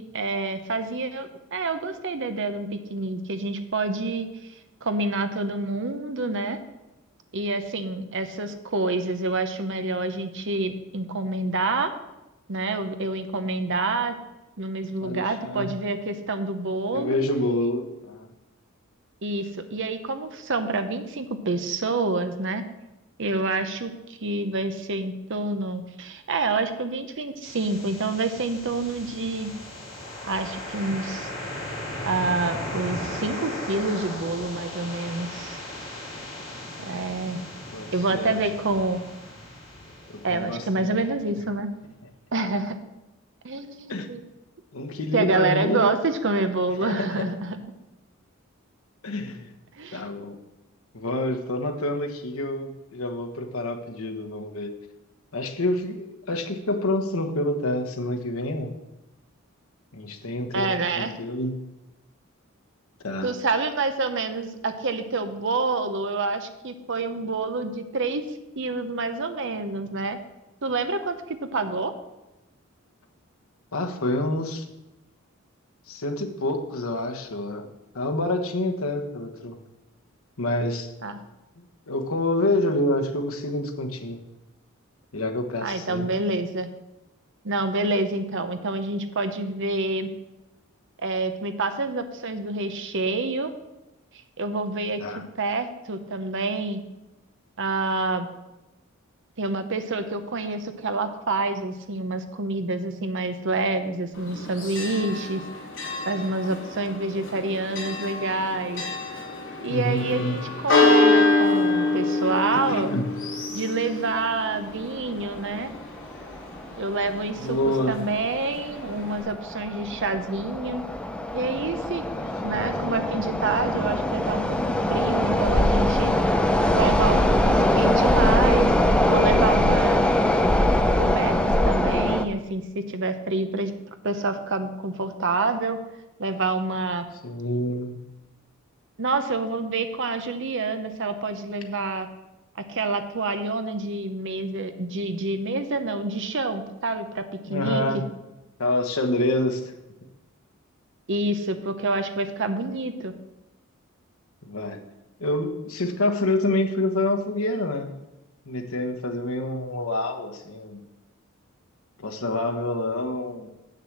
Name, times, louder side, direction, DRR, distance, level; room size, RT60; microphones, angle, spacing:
voice 1, 0.0-4.3 4.8-6.6 7.3-11.9 12.5-14.1 14.6-17.2 19.2-22.6 23.2-29.5 30.2-31.3 32.0-35.6 36.8-37.4 37.9-39.0 40.2-41.7 42.3-42.7 43.4-44.2 45.1-47.6 49.7-50.0 60.5-61.1 63.2-70.2 70.6-71.9 81.0-81.2 85.6-86.7 87.4-90.1 91.0-93.5 94.4-95.0 95.4-96.8 97.6-98.3 99.4-105.4 106.0-108.8 109.6-112.9 113.5-115.7 116.8-117.6 117.9-120.8 121.3-122.0 122.4-126.1 126.7-128.7 129.0-130.0 131.0-135.8 136.2-137.1 139.0-142.1 142.7-147.8 151.1-153.1, right 3 dB, 60° right, 8 dB, 0.9 m, -27 dB
voice 2, 15.0-15.7 16.9-18.3 37.7-38.4 40.3-40.9 43.9-44.1 44.7-45.9 46.8-47.3 49.0-49.5 49.9-50.4 50.9-54.7 55.3-58.7 59.9-61.5 63.0-63.3 73.7-74.6 75.9-77.7 77.9-79.6 80.4-80.9 81.9-84.2 85.1-86.1 95.0-95.3 109.7-110.4 112.5-113.1 117.4-118.0 122.1-122.6 137.2-138.0 147.5-148.0 148.6-149.7 154.4-154.8 155.2-157.9 158.5-160.8 162.0-163.5, left 1 dB, 80° left, 4 dB, 1.2 m, -27 dB
sound 1, 27.4-41.3, left 1 dB, 25° left, 3.3 m, -37 dB
Church bell, 104.1-119.2, left 2 dB, 65° left, 3.3 m, -27 dB
sound 2, 115.3-115.4 115.7-115.8 116.6-116.8 117.1-117.2 117.8-118.2 118.6-132.3, left 1 dB, 5° left, 0.6 m, -22 dB
8.0 x 6.7 x 7.3 m, 0.98 s
head